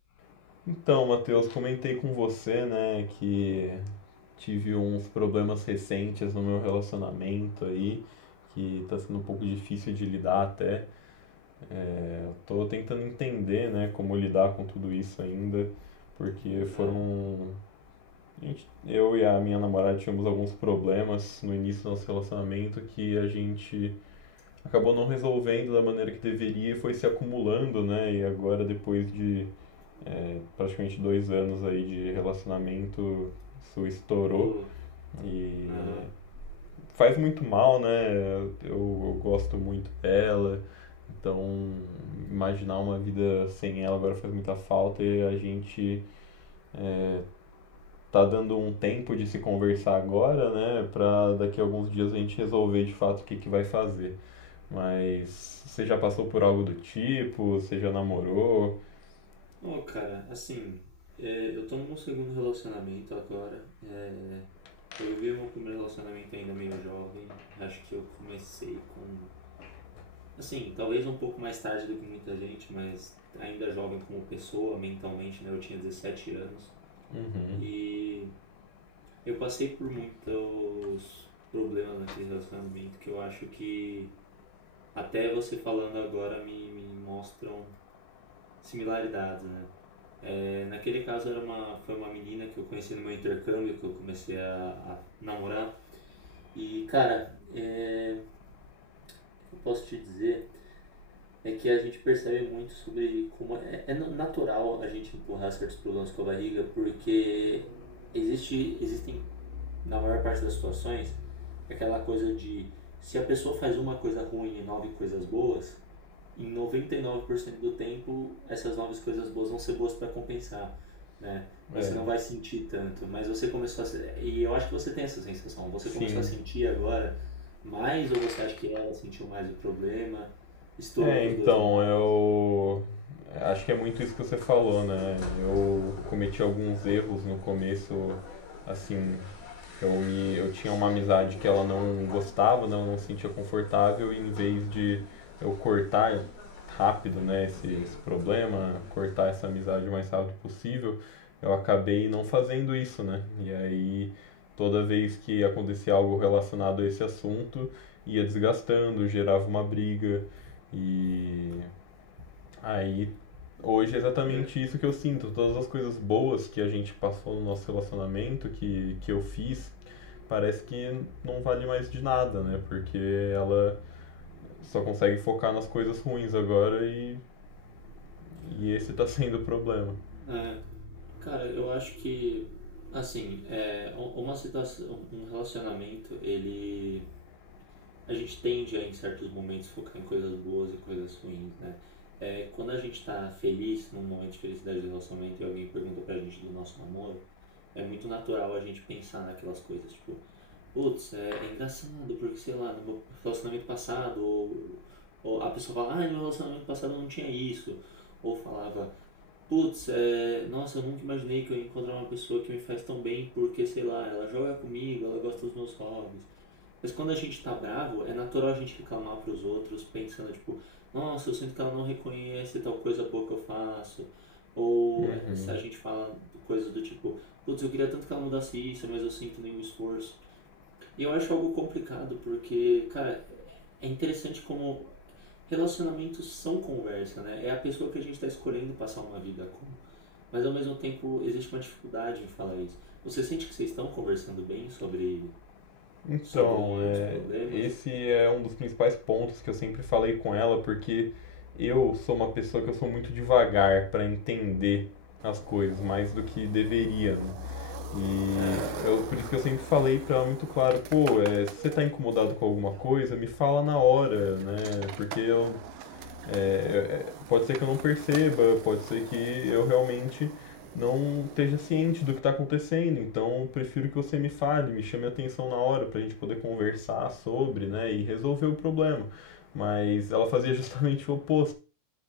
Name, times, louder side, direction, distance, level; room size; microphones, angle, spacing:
voice 1, 0.7-3.8 4.5-8.0 8.6-10.8 11.7-15.7 16.2-17.5 18.4-18.5 18.8-23.9 24.7-29.4 30.1-33.3 33.8-34.5 35.2-36.1 37.0-40.6 41.2-46.0 46.8-47.2 48.1-53.2 53.5-54.1 54.7-55.3 55.8-58.7 64.9-65.1 77.1-77.6 82.1-82.2 121.7-122.0 126.0-126.3 128.1-128.5 131.0-132.9 133.3-138.2 138.7-139.2 139.8-145.0 145.4-146.2 146.7-150.3 150.6-151.0 151.4-154.1 154.6-157.7 158.1-160.3 160.7-161.7 162.6-163.1 163.6-169.6 170.3-173.7 174.7-177.2 178.5-179.9 201.3-201.4 225.0-225.5 246.0-247.2 247.5-251.1 251.6-254.8 255.2-257.3 257.9-265.6 266.3-267.0 267.3-270.3 270.8-279.1 279.6-281.5, left 6 dB, 80° left, 2.6 m, -28 dB
voice 2, 16.4-17.0 30.0-30.2 34.4-34.7 35.3-36.1 59.6-60.9 61.2-64.5 65.0-69.3 70.4-76.7 77.5-78.3 79.2-81.2 81.5-84.2 84.9-87.7 88.6-89.7 90.2-98.3 99.5-100.8 101.4-115.8 116.4-130.4 130.8-132.0 163.6-163.7 164.0-164.5 168.8-169.1 169.9-170.5 171.3-171.8 172.4-172.9 173.2-173.5 174.2-174.8 177.7-178.7 179.9-187.2 188.1-197.2 197.7-200.5 200.7-209.1 209.5-216.2 216.8-230.4 230.8-245.3 246.2-247.7 257.8-258.8, equal, 25° right, 2.2 m, -34 dB
sound 1, 133.4-149.8, left 4 dB, 60° left, 2.7 m, -43 dB
sound 2, 255.2-272.2, right 12 dB, 80° right, 2.3 m, -43 dB
13.5 x 5.1 x 2.6 m
omnidirectional pair, 4.2 m